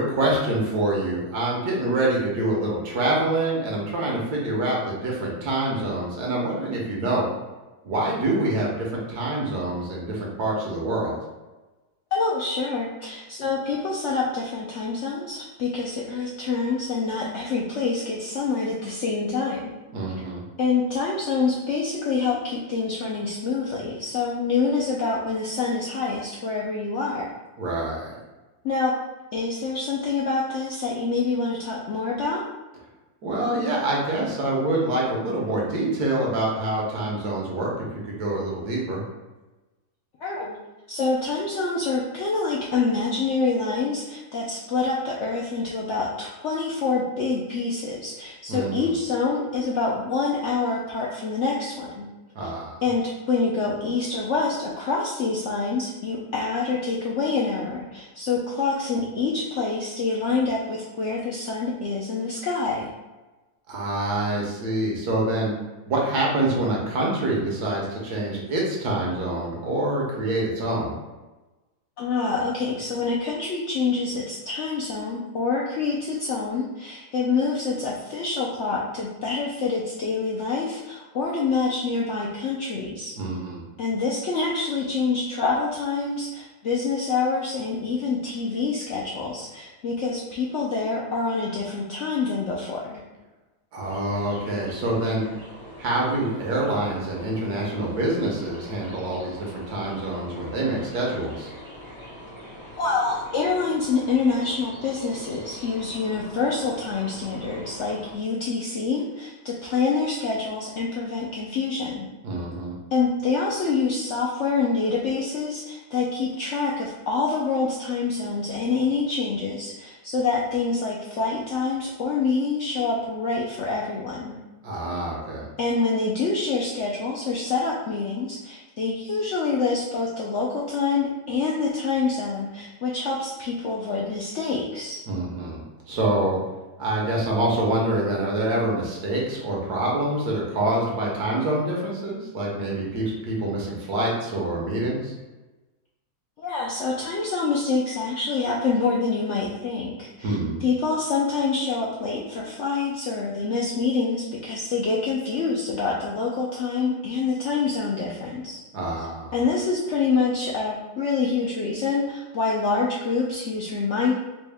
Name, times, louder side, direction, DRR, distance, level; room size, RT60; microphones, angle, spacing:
voice 1, 0.0-7.2 7.8-11.1 19.9-20.4 27.6-28.2 33.2-39.0 48.5-48.9 52.3-52.7 63.7-65.5 65.9-70.9 83.2-83.6 93.7-95.2 95.8-101.5 112.2-112.7 124.6-125.5 135.1-136.4 136.8-145.1 150.2-150.6 158.7-159.3, right 1 dB, 75° right, -2 dB, 1.4 m, -26 dB
voice 2, 12.1-19.7 20.6-27.3 28.6-28.9 29.3-32.4 40.2-40.6 40.9-52.1 52.4-52.5 52.8-62.9 72.0-83.2 83.8-93.0 102.8-112.1 112.9-124.4 125.6-135.0 146.4-150.4 150.6-158.6 159.3-164.1, left 4 dB, 75° left, -3 dB, 0.6 m, -26 dB
sound 1, 93.8-108.1, equal, 25° right, 0.6 m, -43 dB
4.2 x 2.2 x 3.4 m, 1.1 s
omnidirectional pair, 1.7 m